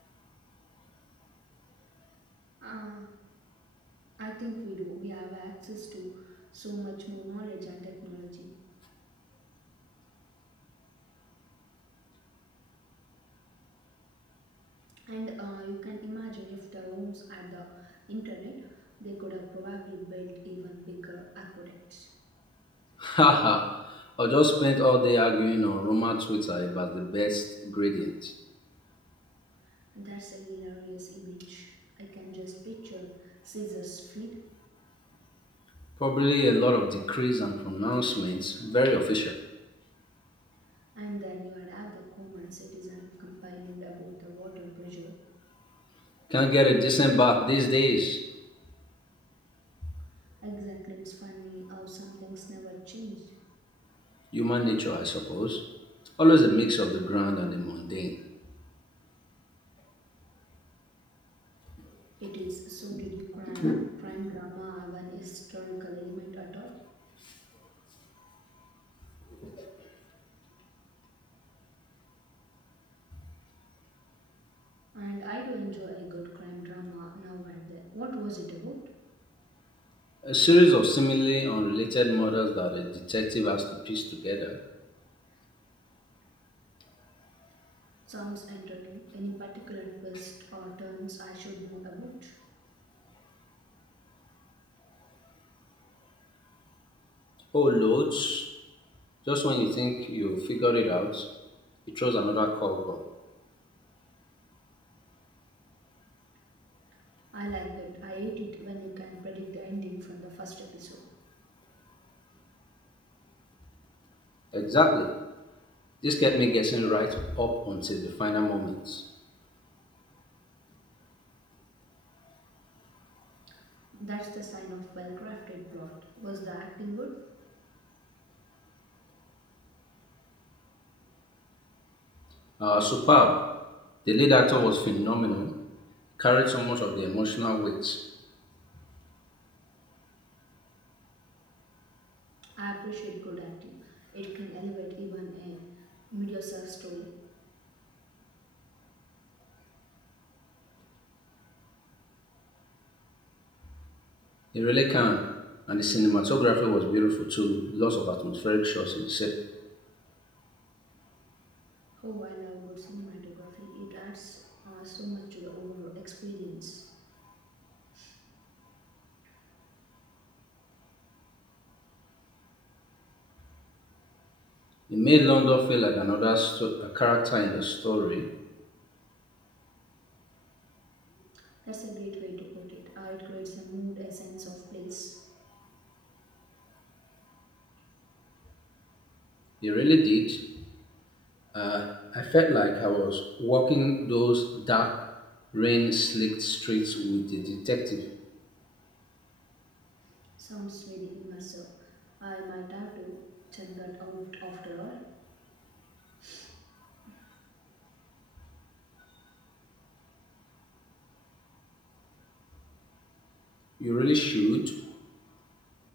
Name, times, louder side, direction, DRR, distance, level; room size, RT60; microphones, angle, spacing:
voice 1, 2.6-3.1 4.2-8.5 15.1-22.1 29.9-34.4 40.9-45.2 50.4-53.3 62.2-63.7 64.0-66.7 74.9-78.8 88.1-92.3 107.3-111.0 123.9-127.2 142.6-145.6 146.1-147.1 162.0-166.8 167.9-168.1 181.3-185.1 200.4-201.9 202.2-203.2 203.5-205.0 206.2-206.5 207.0-207.2, right 1 dB, 65° right, -2 dB, 3.9 m, -41 dB
voice 2, 23.0-28.3 36.0-39.3 46.3-48.2 54.3-55.6 56.2-58.2 63.6-63.8 69.4-69.7 80.2-84.6 97.5-98.5 99.3-101.3 102.0-103.0 114.5-115.1 116.0-119.0 132.6-133.3 134.1-135.5 136.2-138.0 154.5-155.2 155.7-159.4 174.9-178.2 189.6-190.4 191.5-191.8 192.1-194.9 195.5-198.0 213.8-214.6, left 1 dB, 25° left, 4 dB, 1.7 m, -25 dB
15.5 x 14.0 x 4.7 m, 1.1 s
head